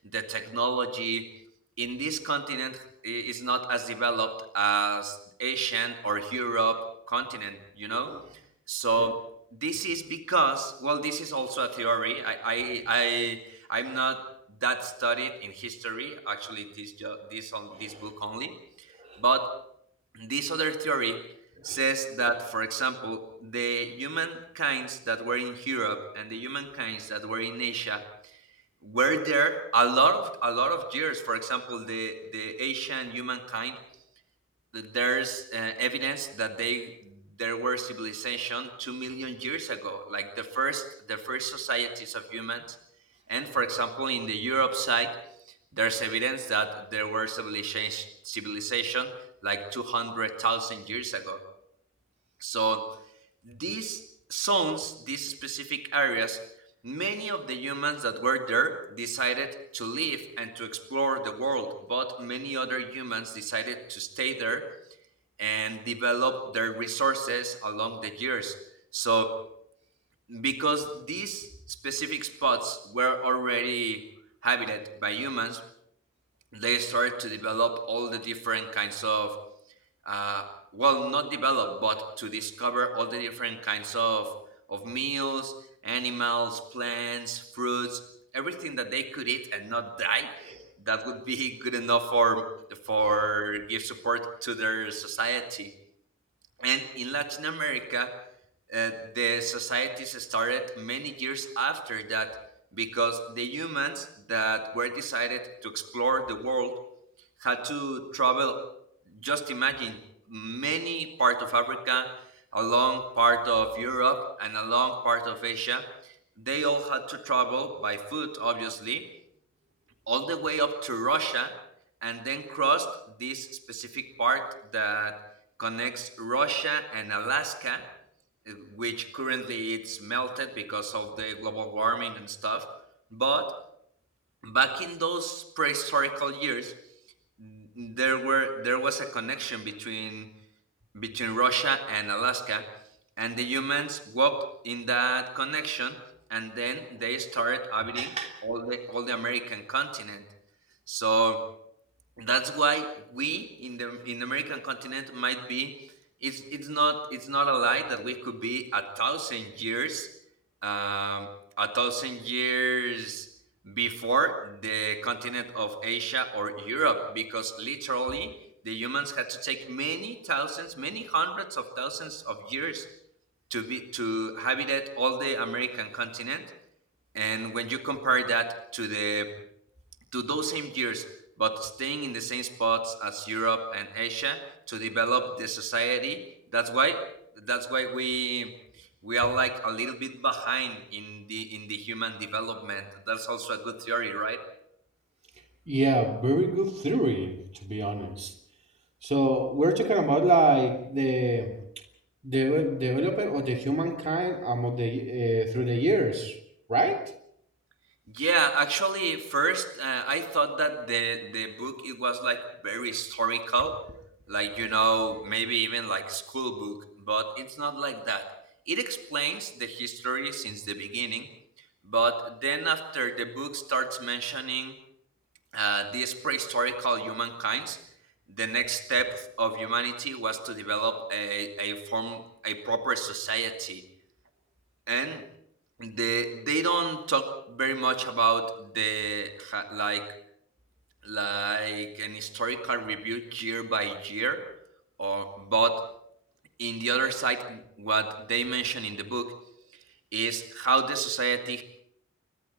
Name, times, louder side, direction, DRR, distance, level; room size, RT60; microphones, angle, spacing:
voice 1, 0.1-1.3 1.8-8.1 8.7-9.2 9.6-14.3 14.6-18.5 19.2-19.5 20.1-21.2 21.6-28.0 28.8-33.8 34.7-42.8 43.3-45.2 45.7-49.1 49.4-51.4 52.4-52.9 53.4-54.0 54.3-56.4 56.8-64.7 65.4-68.6 68.9-69.4 70.3-74.0 74.4-75.6 76.5-79.4 80.1-84.3 84.7-85.5 85.8-88.0 88.3-90.3 90.9-92.4 92.7-95.7 96.6-98.1 98.7-102.4 102.7-106.7 107.4-108.6 109.1-110.0 110.3-112.1 112.5-116.1 116.5-119.1 120.1-121.5 122.0-122.9 123.2-125.2 125.6-127.9 128.5-132.7 133.1-133.5 134.4-136.7 137.4-140.3 140.9-142.7 143.2-146.0 146.3-148.1 148.4-150.2 150.9-151.4 152.2-155.8 156.2-160.1 160.6-161.3 161.6-163.3 163.6-168.3 168.6-172.9 173.5-176.5 177.1-179.3 180.1-181.1 181.4-186.2 186.5-187.0 187.4-188.5 188.8-194.4 208.1-214.0 214.3-218.3 218.7-221.3 221.8-224.7 225.5-227.8 228.3-233.8 234.9-235.2 235.8-240.1 241.0-244.4 245.0-245.8 246.6-249.3 250.1-251.6, right 4 dB, 90° right, 5 dB, 2.4 m, -29 dB
voice 2, 148.0-148.3 195.7-198.3 199.0-201.5 202.2-206.3 206.7-207.0, right 1 dB, 35° right, 3 dB, 3.2 m, -25 dB
29.5 x 24.5 x 4.4 m, 0.70 s
head